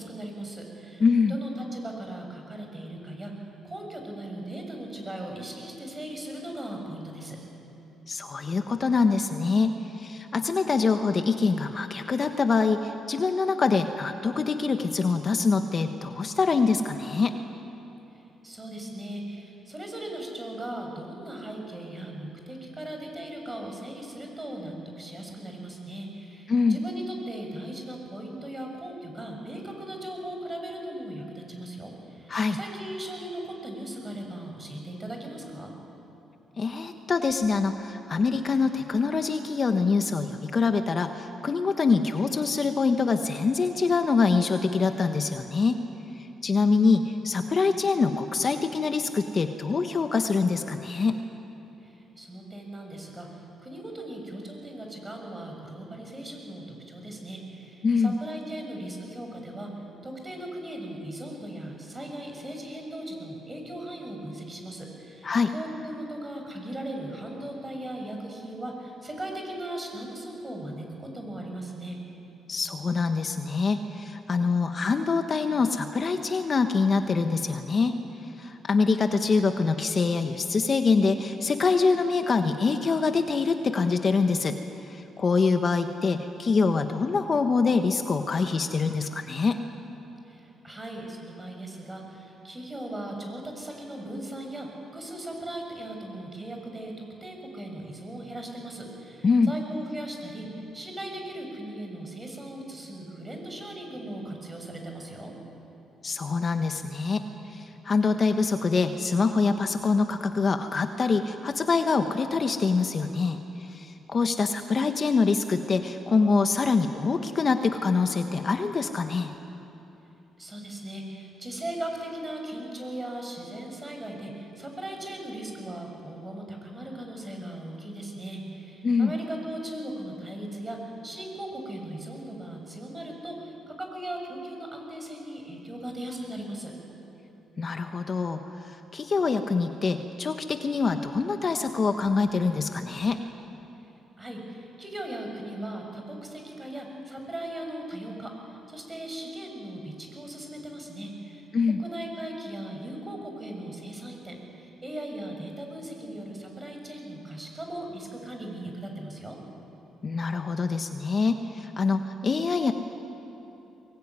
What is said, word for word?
すくなります。どうん。の立場から書かれているかや根拠となるデータの違いを意識して整理するのがポイントです。そういうことなんですね。集めた情報で意見が真逆だった場合、自分の中で納得できる結論を出すのってどうしたらいいんですかね？そうですね。それぞれの主張がどんな背景や目的から出ているかを整理すると納得しやすくなりますね。うん。自分にとって大事なポイントや根拠が明確な情報を比べるのも役立ちますよ。はい。最近印象に残ったニュースがあれば教えていただけますか？えーっとですね、あの、アメリカのテクノロジー企業のニュースを読み比べたら、国ごとに共通するポイントが全然違うのが印象的だったんですよね。ちなみに、サプライチェーンの国際的なリスクってどう評価するんですかね？その点なんですが、国ごとに協調点が違うのはグローバリゼーションの特徴ですね。うん。サプライチェーンのリスク評価では、特定の国への依存度や災害、政治変動時の影響範囲を分析します。はい。供給元が限られる半導体や医薬品は世界的な品不足を招くこともありますね。そうなんですね。あの、半導体のサプライチェーンが気になってるんですよね。アメリカと中国の規制や輸出制限で世界中のメーカーに影響が出ているって感じてるんです。こういう場合って企業はどんな方法でリスクを回避してるんですかね？はい、その場合ですが、企業は調達先の分散や複数サプライヤーとの契約で特定国への依存を減らしています。うん。在庫を増やしたり、信頼できる国への生産を移すフレンドショアリングも活用されてますよ。そうなんですね。半導体不足でスマホやパソコンの価格が上がったり、発売が遅れたりしていますよね。こうしたサプライチェーンのリスクって今後さらに大きくなっていく可能性ってあるんですかね？そうですね。地政学的な緊張や自然災害でサプライチェーンのリスクは今後も高まる可能性が大きいですね。アメリうん。カと中国の対立や新興国への依存度が強まると価格や供給の安定性に影響が出やすくなります。なるほど。企業や国って長期的にはどんな対策を考えてるんですかね？はい、企業や国は多国籍化やサプライヤーの多様化、そして資源の備蓄を進めてますね。国うん。内回帰や友好国への生産移転、エーアイ やデータ分析によるサプライチェーンの可視化もリスク管理に役立ってますよ。なるほどですね。あの エーアイ や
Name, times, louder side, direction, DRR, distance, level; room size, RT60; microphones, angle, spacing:
voice 1, 0.0-7.4 18.1-35.7 51.8-72.0 90.3-105.3 120.4-136.7 144.2-151.5 151.8-159.4, right 1 dB, 20° right, 2 dB, 7.0 m, -38 dB
voice 2, 1.0-1.3 8.1-17.3 26.5-26.8 32.3-32.6 36.6-45.8 46.1-51.2 57.8-58.1 65.2-65.5 72.5-78.0 78.2-84.6 84.9-89.6 99.2-99.5 106.0-107.2 107.5-119.3 128.8-129.1 137.6-143.2 151.5-151.8 160.0-162.7, left 4 dB, 40° left, 6 dB, 1.3 m, -25 dB
23.5 x 22.0 x 9.8 m, 3.0 s
cardioid pair, 90°, 0 cm